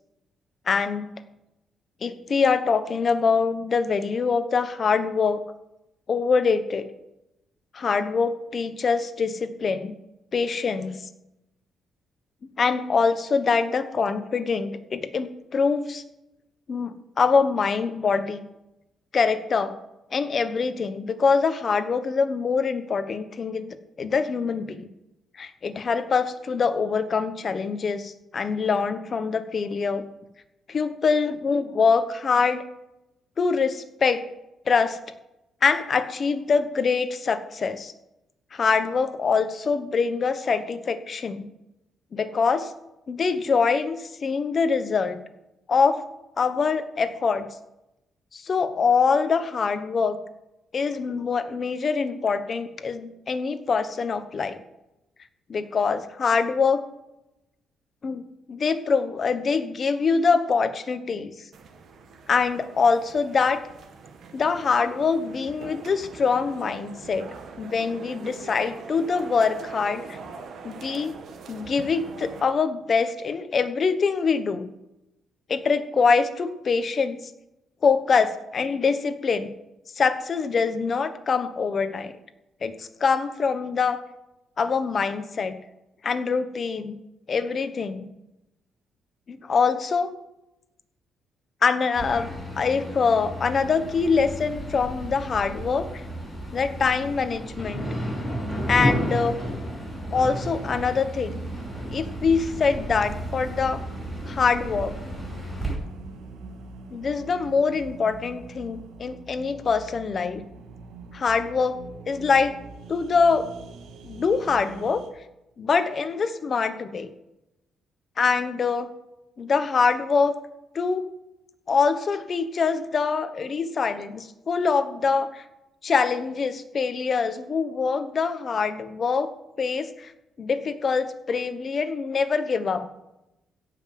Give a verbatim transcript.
And if we are talking about the value of the hard work, overrated. Hard work teaches discipline, patience, and also that the confident. It improves mm, our mind, body, character, and everything because the hard work is a more important thing in the, in the human being. It helps us to the overcome challenges and learn from the failure. People who work hard to respect, trust, and achieve the great success. Hard work also bring a satisfaction because they join seeing the result of our efforts. So all the hard work is mo- major important in any person of life because hard work mm, they pro- uh, they give you the opportunities and also that the hard work being with the strong mindset when we decide to the work hard we give it our best in everything we do. It requires to patience, focus, and discipline. Success does not come overnight. It's come from the our mindset and routine everything. Also, and uh, if uh, another key lesson from the hard work, the time management, and uh, also another thing, if we said that for the hard work, this is the more important thing in any person life. Hard work is like to the do hard work, but in the smart way, and uh, the hard work to also teach us the resilience full of the challenges failures who work the hard work face difficult bravely and never give up.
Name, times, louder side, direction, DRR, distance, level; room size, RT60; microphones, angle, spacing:
voice 1, 0.7-1.1 2.0-5.4 6.1-6.9 7.7-9.9 10.3-11.0 12.6-16.0 16.7-18.4 19.1-19.7 20.1-24.9 25.4-30.0 30.7-32.6 33.4-34.2 34.7-35.0 35.6-37.9 38.5-41.5 42.1-42.7 43.1-45.2 45.7-46.1 46.4-47.5 48.3-50.2 50.7-54.6 55.5-56.8 58.0-58.2 58.5-61.3 62.3-63.6 64.3-67.3 67.6-70.2 70.6-71.1 71.5-74.7 75.5-77.3 77.8-79.5 80.0-82.1 82.6-84.0 84.6-85.5 86.0-87.0 87.3-88.0 89.3-90.1 91.6-96.0 96.5-97.9 98.7-99.6 100.1-101.4 101.9-103.8 104.3-105.0 106.9-110.4 111.1-111.8 112.1-112.6 112.9-113.5 114.0-115.0 115.6-117.1 118.2-118.9 119.4-120.3 120.7-121.1 121.7-125.4 125.8-129.3 129.6-130.1 130.4-132.9, left 5 dB, 40° left, 10 dB, 1.1 m, -24 dB
sound 1, 61.5-72.4, right 5 dB, 60° right, 1.7 m, -42 dB
sound 2, 91.9-105.7, equal, 10° right, 5.8 m, -32 dB
Scattered Ghost, 100.3-115.1, right 3 dB, 85° right, 1.7 m, -43 dB
16.5 x 6.0 x 7.6 m, 0.91 s
cardioid pair, 130°, 0 cm